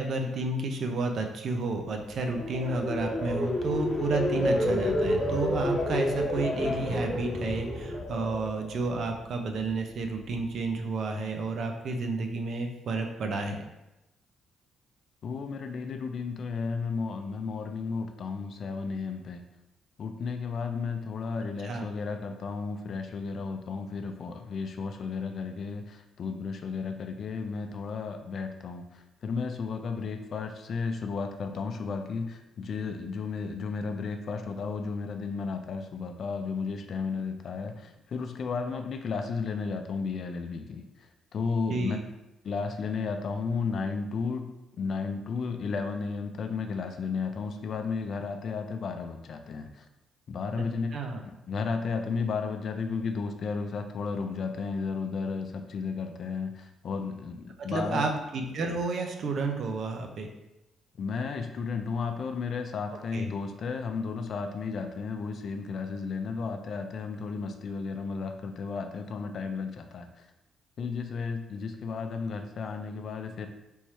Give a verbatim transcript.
अगर दिन की शुरुआत अच्छी हो, अच्छा रूटीन अगर आप में हो तो पूरा दिन अच्छा जाता है। तो आपका ऐसा कोई डेली हैबिट है अ, जो आपका बदलने से रूटीन चेंज हुआ है और आपकी ज़िंदगी में फ़र्क पड़ा है? तो मेरा डेली रूटीन तो है मैं मॉ मैं मॉर्निंग में उठता हूँ सेवन एएम पे। उठने के बाद मैं थोड़ा अच्छा, रिलैक्स वगैरह करता हूँ, फ्रेश वगैरह होता हूँ, फिर फ़ो फेस वॉश वगैरह करके, टूथब्रश वगैरह करके मैं थोड़ा बैठता हूँ। फिर मैं सुबह का ब्रेकफ़ास्ट से शुरुआत करता हूँ सुबह की। जे जो मे जो मेरा ब्रेकफ़ास्ट होता है, वो जो मेरा दिन बनाता है सुबह का, जो मुझे स्टैमिना देता है। फिर उसके बाद मैं अपनी क्लासेस लेने जाता हूँ बीए एलएलबी की। तो मैं जी, क्लास लेने जाता हूँ nine to nine to eleven am तक मैं क्लास लेने आता हूँ। उसके बाद मेरे घर आते-आते बारह बज जाते हैं। बारह बजने अच्छा, घर आते-आते मेरे बारह बज जाते हैं क्योंकि दोस्त यारों के साथ थोड़ा रुक जाते हैं, इधर-उधर सब चीज़ें करते हैं और मतलब बारह आप टीचर हो या स्टूडेंट हो वहाँ पे? मैं स्टूडेंट हूँ वहाँ पे और मेरे साथ का ओके, एक दोस्त है, हम दोनों साथ में ही जाते हैं, वही सेम क्लासेस लेने, तो आते-आते हम थोड़ी मस्ती वगैरह मज़ाक करते हुए आते हैं, तो हमें टाइम लग जाता है। फिर जिस वजह जिसके बाद हम घर से आने के बाद फिर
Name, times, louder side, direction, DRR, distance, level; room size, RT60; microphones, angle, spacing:
voice 1, 0.0-13.6 21.6-21.9 41.7-42.0 50.9-51.2 57.6-60.3 63.1-63.3, right 3 dB, 60° right, 4 dB, 0.6 m, -31 dB
sound 1, 2.0-9.1 9.5-9.9, left 1 dB, 25° left, 1.3 m, -30 dB
voice 2, 15.2-19.4 20.0-42.0 42.4-44.5 44.7-49.9 50.3-50.9 51.2-58.1 61.0-70.3 70.8-73.5, left 5 dB, 55° left, 7 dB, 0.5 m, -33 dB
3.6 x 3.1 x 4.2 m, 0.92 s
cardioid pair, 90°, 0 cm